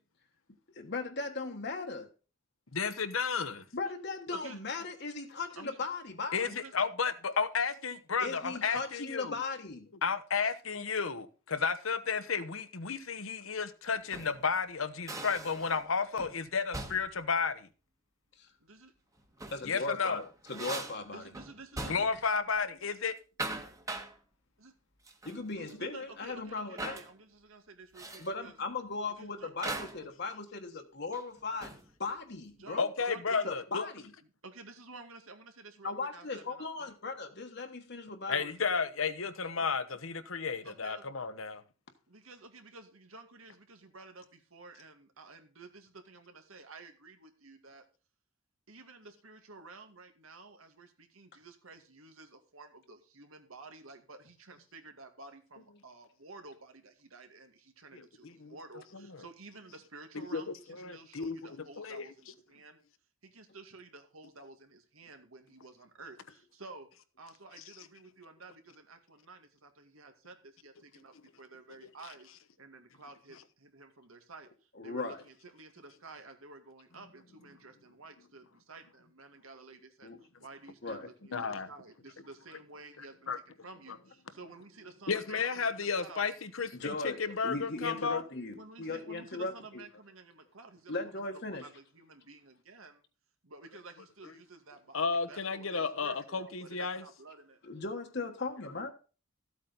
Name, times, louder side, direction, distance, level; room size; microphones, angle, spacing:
voice 1, 0.7-2.1 3.7-6.5 8.2-9.9 18.4-18.5 19.5-20.2 20.5-21.2 25.2-27.0 28.2-31.7 32.0-32.9 33.4-34.0 35.8-38.5 74.7-75.2 80.0-80.2 80.8-81.1 86.7-89.8 90.9-91.7 97.6-98.9, left 3 dB, 55° left, 1.4 m, -38 dB
voice 2, 2.7-3.6 6.3-9.4 10.0-17.7 19.6-20.2 21.9-23.1 32.8-33.9 38.3-41.6 57.9-58.5 58.9-59.2 60.3-61.4 61.8-62.1 81.3-81.7 83.3-83.4 85.1-86.9 87.2-88.2 94.9-97.0, left 5 dB, 75° left, 1.1 m, -32 dB
sound 1, 13.9-14.4 15.1-15.9 16.2-16.4 16.7-17.2 19.2-19.7 20.1-22.3 22.6-22.9 23.2-24.2 25.1-25.4 25.7-25.8 26.8-27.1 27.9-28.3 29.6-30.1 31.1-31.9, right 2 dB, 15° right, 1.4 m, -41 dB
voice 3, 18.6-18.9 21.1-22.2 24.6-24.7 25.5-28.6 29.2-29.5 32.6-33.5 34.4-36.9 39.6-39.7 40.6-41.0 42.1-47.8 48.7-62.8 63.2-66.9 67.2-72.3 72.6-80.1 80.4-86.3 87.8-88.1 88.6-91.2 91.5-93.0 93.4-97.6, right 3 dB, 85° right, 2.2 m, -52 dB
14.0 x 8.4 x 4.0 m
head